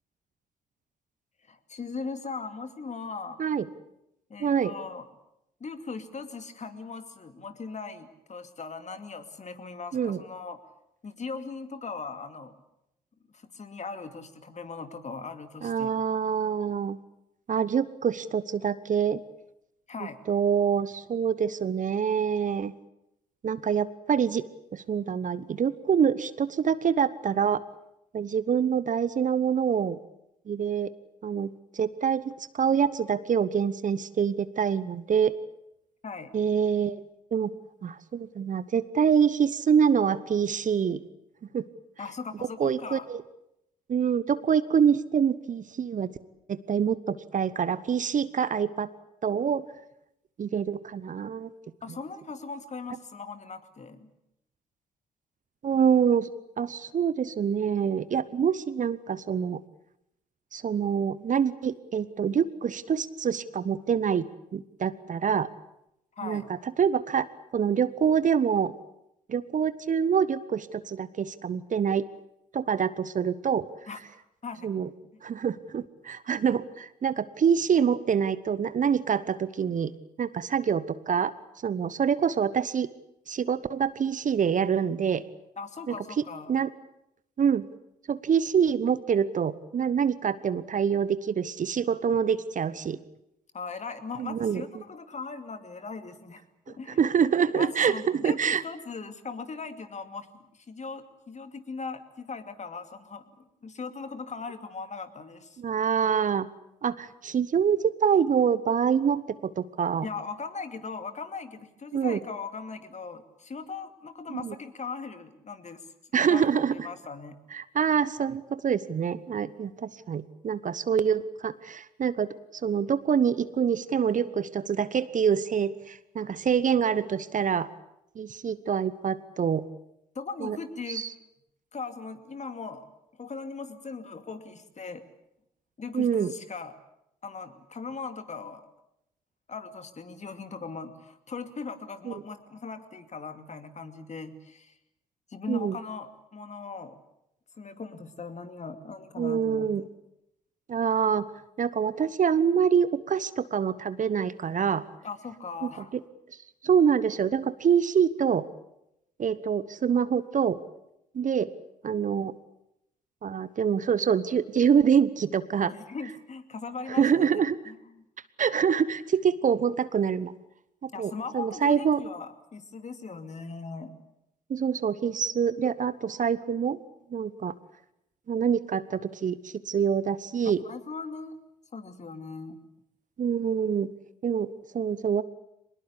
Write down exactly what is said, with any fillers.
千鶴さん、もしも、はい。えっはい。と、リュック一つしか荷物持てないとしたら何を詰め込みますか？そうん。の、日用品とかは、あの、普通にあるとして、食べ物とかはあるとして。ああ、あ、リュック一つだけ。えっはい。と、そうですね。なんかやっぱりじ、そうだな、リュックの一つだけだったら、自分の大事なものを入れ、あの、絶対に使うやつだけを厳選して入れたいので、えはい。ー、でも、あ、そうだな、絶対必須なのは ピーシあ、そうか、ー。パソコどこ行くに、ンか。うん、どこ行くにしても ピーシー は絶対持っときたいから、ピーシー か iPad を入れるかなってあ、そんなに感じ。パソコン使いまあ、す？スマホじゃなくて。うん、あ、そうですね。いや、もしなんかその、その、何、えっと、リュック一つしか持てないんだったら、はい。なんか、例えばか、この旅行でも、旅行中もリュック一つだけしか持てないとかだとすると、はい。その、あの、なんか ピーシー 持ってないとな何かあった時に、なんか作業とか、その、それこそ私、仕事が ピーシー でやるんで、あ、そうか、なんか そう P、なか。ん、うん、そう、ピーシー 持ってるとな何かあっても対応できるし、仕事もできちゃうし。あ、偉い。ま、まず仕事のなので、こと考えるなんで偉いですね。まずそのリュック一つしか持てないっていうのはもう非常、非常的な事態だから、その仕事のこと考えると思わなかったです。ああ、あ、非常事態の場合のってこといや、か。わかんないけど、わかんないけど、人自うん、体かはわかんないけど、仕事のこと真っ先に考えるなんです。偉いと思いましたね。ああ、そういうことですね。あ、いや、確かに。なんかそういうか、なんかそのどこに行くにしてもリュック一つだけっていうせなんか制限があるとしたら、ピーシー と iPad を、どこに行まあ、くっていうか、その今も他の荷物全部放棄して、リュック一つうん、しか、あの、食べ物とかはあるとして、日用品とかも、トイレットペーパーとかもも持たなくていいからみたいな感じで、自分の他うん、のものを詰め込むとしたら何が、何かなと思っうて。ん。ああ、なんか私あんまりお菓子とかも食べないから、あ、そうか。なんかで、そうなんですよ。だから ピーシー と、えっと、スマホと、で、あの、あー、でもそうそう、充充電器とか、かさばりますね。ち結構重たくなるな。あいや、スと、そのマホと充電財布、器は必須ですよね。そうそう、必須。で、あと財布も、なんか、まあ何かあった時必要だあ、財し、布はね、そうですよね。うん、でも、そうそう、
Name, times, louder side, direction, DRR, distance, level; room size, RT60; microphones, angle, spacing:
voice 1, 1.5-3.4 4.3-5.1 5.6-10.6 11.0-12.6 13.3-15.9 19.9-20.2 36.0-36.3 42.0-43.1 51.8-54.1 66.2-66.5 73.9-74.0 74.4-74.7 85.6-86.5 93.5-97.0 97.5-105.6 110.0-115.9 116.2-117.4 130.1-131.1 131.7-132.9 133.1-135.0 135.8-136.8 137.2-138.7 139.5-144.7 145.3-147.0 147.6-149.9 155.0-155.9 165.7-167.2 167.7-168.0 170.9-174.0 180.6-181.4 181.7-182.6, left 4 dB, 35° left, 9 dB, 2.6 m, -39 dB
voice 2, 4.4-4.7 9.9-10.2 15.6-17.0 17.5-19.2 20.3-22.7 23.4-24.4 24.7-27.6 28.1-30.0 30.5-30.9 31.2-35.3 36.3-37.0 37.3-37.5 37.8-41.0 41.5-41.6 42.6-43.2 43.9-46.1 46.5-48.9 49.2-49.6 50.4-51.5 55.6-56.3 56.6-59.6 60.5-64.2 64.5-65.5 66.2-67.3 67.5-68.7 69.3-72.0 72.5-73.6 74.6-74.9 75.2-79.9 80.2-81.3 81.6-82.9 83.3-85.2 85.9-86.0 86.5-86.7 87.4-87.6 88.1-93.0 94.2-94.6 97.0-98.6 105.6-106.5 106.8-110.1 111.9-112.2 114.3-114.5 116.1-116.8 117.5-122.3 122.6-127.7 128.2-129.6 130.4-130.6 130.9-131.1 135.9-136.3 142.1-142.2 145.5-145.8 149.2-149.8 150.7-151.2 151.6-154.8 155.6-156.0 156.6-158.5 159.2-160.6 161.1-161.5 161.8-162.3 163.2-165.7 166.9-167.6 168.4-170.3 170.8-172.0 174.5-176.8 177.1-177.5 178.3-180.6 183.2-183.9 184.2-184.5 184.7-185.2, right 7 dB, 40° right, 17 dB, 1.0 m, -26 dB
23.5 x 21.0 x 8.4 m, 0.82 s
figure-of-eight pair, 45°, 20 cm